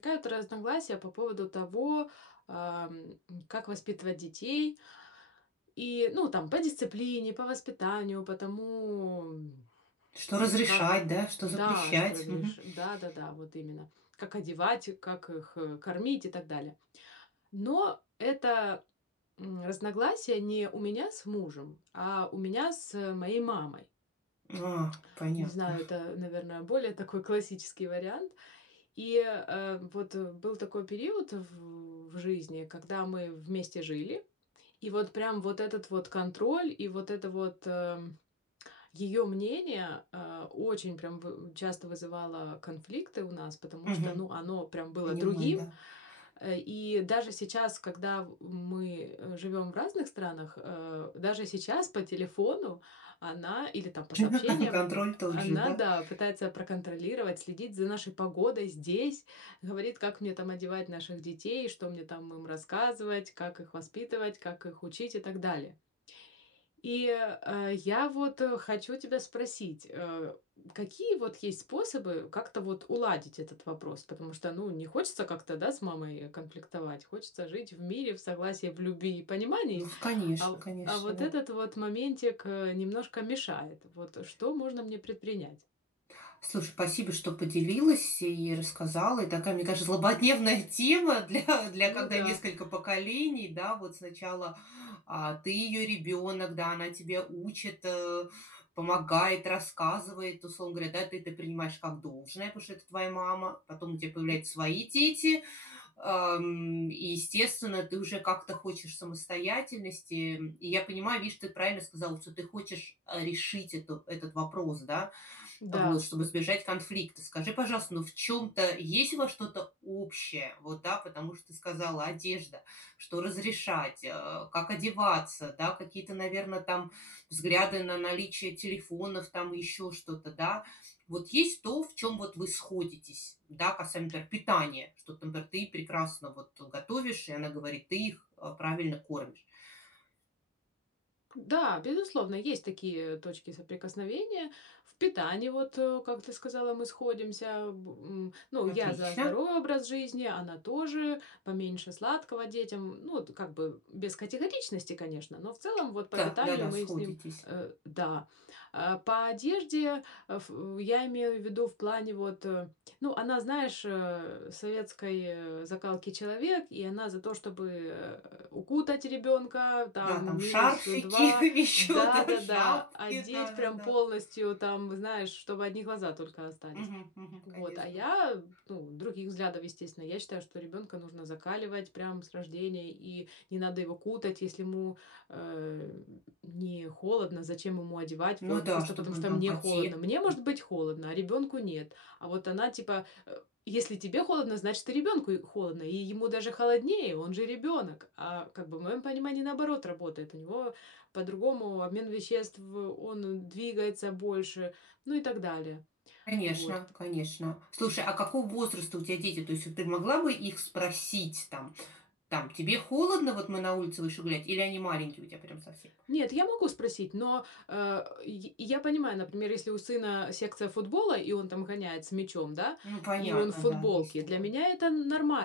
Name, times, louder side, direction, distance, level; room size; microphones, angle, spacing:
voice 1, 0.0-5.3 5.8-9.6 10.7-10.8 11.4-13.9 14.2-17.2 17.5-17.9 18.2-18.8 19.4-23.8 25.4-28.6 29.0-34.2 34.8-38.1 38.7-54.8 55.3-65.7 66.1-66.3 66.8-70.3 70.7-80.1 80.4-80.6 80.9-85.6 91.9-92.4 115.6-116.0 141.3-157.1 157.5-158.2 158.5-162.7 163.0-168.2 168.5-171.4 171.8-176.8 177.5-188.6 189.1-193.4 193.7-205.8 206.1-206.2 206.5-206.7 216.1-225.4, left 3 dB, 60° left, 0.6 m, -34 dB
voice 2, 10.1-13.0 24.5-25.8 43.9-44.2 45.1-45.7 46.1-46.2 54.1-55.8 79.7-81.3 86.1-133.3 133.6-139.9 148.7-149.3 156.1-157.4 170.0-172.8 173.1-173.9 176.7-178.0 188.4-189.9 206.3-212.0 212.3-215.8 222.8-224.0, left 1 dB, 10° left, 0.7 m, -33 dB
2.3 x 2.3 x 2.8 m
head